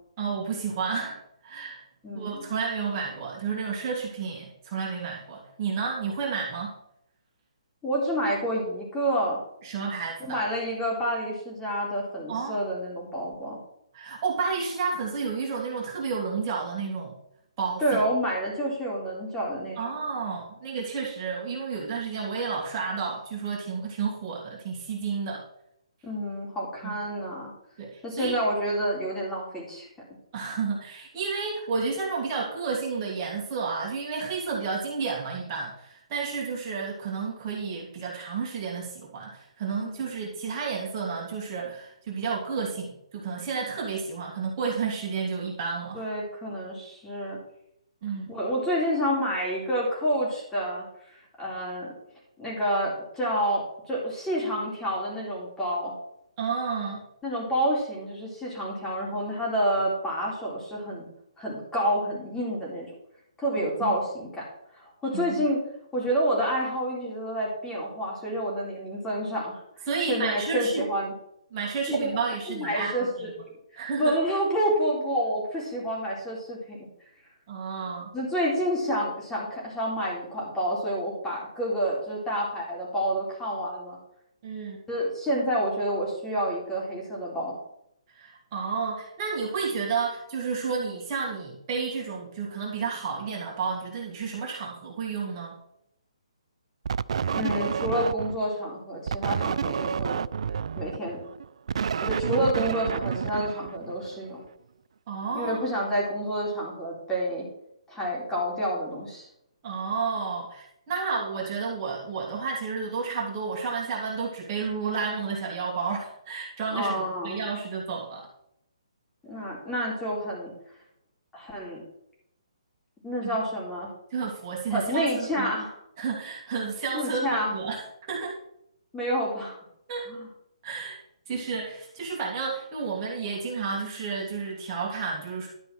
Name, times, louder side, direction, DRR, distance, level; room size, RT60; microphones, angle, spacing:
voice 1, 0.2-1.8 2.1-6.7 9.6-10.4 12.3-12.5 13.9-17.1 17.6-18.0 19.8-25.4 26.8-26.9 27.8-28.4 30.3-46.0 48.0-48.3 56.4-57.0 63.8-64.0 65.1-65.4 69.9-70.9 71.5-73.3 73.7-74.1 77.5-78.1 84.4-84.8 88.1-95.5 105.1-105.6 109.6-118.3 123.2-123.4 124.1-125.5 126.0-128.3 129.9-130.1 130.6-131.0 131.3-135.5, right 5 dB, 30° right, -3 dB, 2.7 m, -31 dB
voice 2, 2.0-2.5 7.8-9.4 10.2-13.6 17.8-19.9 26.0-27.5 28.0-29.9 39.8-39.9 45.9-47.4 48.3-50.8 51.4-51.9 52.4-55.9 57.2-61.1 61.4-62.9 63.4-64.5 64.8-65.6 65.9-71.1 71.9-72.1 72.5-73.3 74.0-76.8 78.1-84.0 84.9-87.5 97.3-100.2 100.8-101.2 102.0-104.4 105.3-107.5 107.9-109.3 116.7-117.4 119.2-120.5 121.3-121.8 123.0-123.9 124.7-125.8 126.9-127.5 128.9-129.5 130.1-130.3, equal, 10° left, -4 dB, 4.0 m, -28 dB
sound 1, 96.9-98.5 99.1-104.2, right 7 dB, 65° right, 0.3 m, -29 dB
12.0 x 5.5 x 6.1 m, 0.76 s
hypercardioid pair, 145°, 3 cm